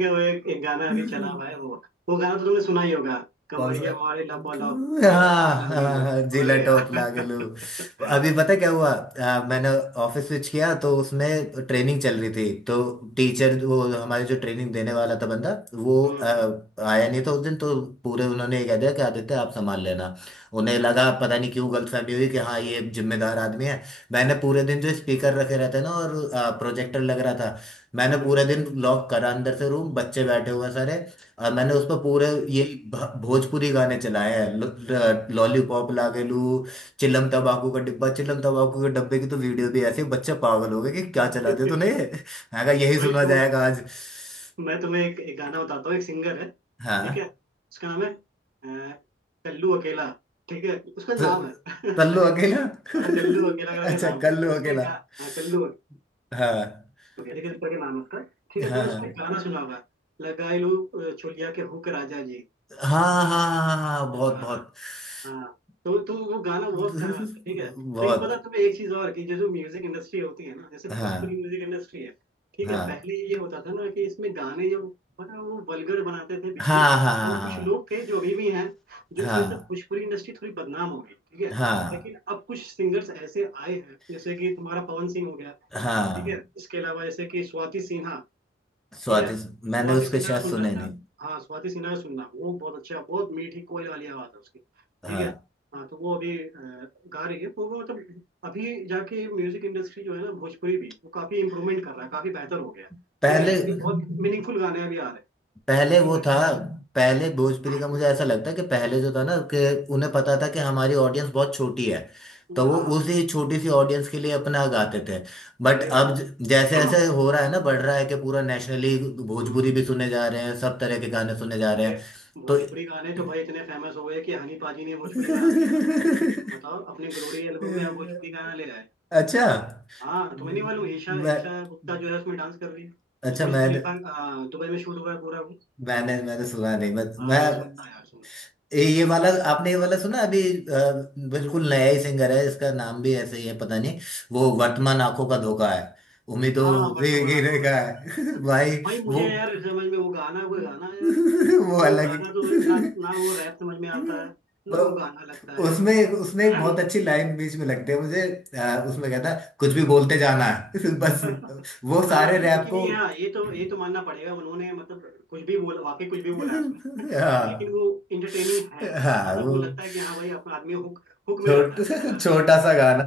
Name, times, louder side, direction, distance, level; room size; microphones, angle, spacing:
voice 1, 0.0-1.8 2.1-4.8 5.1-6.1 6.3-7.3 7.8-8.2 16.0-16.4 20.8-20.9 28.1-28.3 31.6-31.8 41.5-41.7 43.0-43.4 44.6-46.5 47.0-47.3 47.7-48.2 48.6-49.0 49.4-50.1 50.5-52.0 52.9-54.2 54.6-55.7 57.2-59.8 60.2-62.4 64.1-64.6 65.2-65.5 65.8-67.7 68.0-72.1 72.6-74.9 75.2-76.8 77.2-81.5 81.9-85.6 86.1-88.2 89.1-89.3 89.8-90.9 91.2-94.4 95.1-95.3 95.7-98.1 98.4-102.9 103.3-105.2 106.1-106.8 107.7-107.8 112.5-112.9 115.7-116.1 116.7-117.0 117.7-117.8 119.4-119.7 121.8-122.0 122.4-125.7 126.6-128.8 130.0-132.9 133.3-135.6 137.2-138.2 146.6-147.8 148.8-151.2 151.6-154.3 154.7-155.9 156.4-156.8 161.2-161.5 162.1-166.6 167.1-171.0 171.3-172.3, right 2 dB, 55° right, 0.7 m, -29 dB
voice 2, 0.9-1.4 3.6-3.9 4.6-31.1 31.4-44.5 46.8-47.2 51.2-51.4 52.0-53.6 53.8-54.9 55.2-55.4 56.3-56.8 58.6-59.0 62.7-65.3 66.8-67.3 67.8-68.3 70.9-71.3 72.6-72.9 76.6-77.7 79.2-79.6 81.5-82.0 85.7-86.4 89.0-91.0 95.0-95.3 103.2-103.8 105.7-122.1 122.5-122.8 123.2-123.3 125.0-126.6 127.1-128.2 129.1-130.0 130.4-130.6 131.1-131.5 133.2-133.9 135.8-137.7 138.2-145.9 146.3-149.3 150.5-150.7 151.0-152.2 152.5-152.9 153.2-153.4 153.9-154.3 154.7-155.0 155.6-162.9 166.4-167.6 168.4-170.2 171.5-173.0, equal, ahead, 0.7 m, -23 dB
3.9 x 3.7 x 2.4 m
head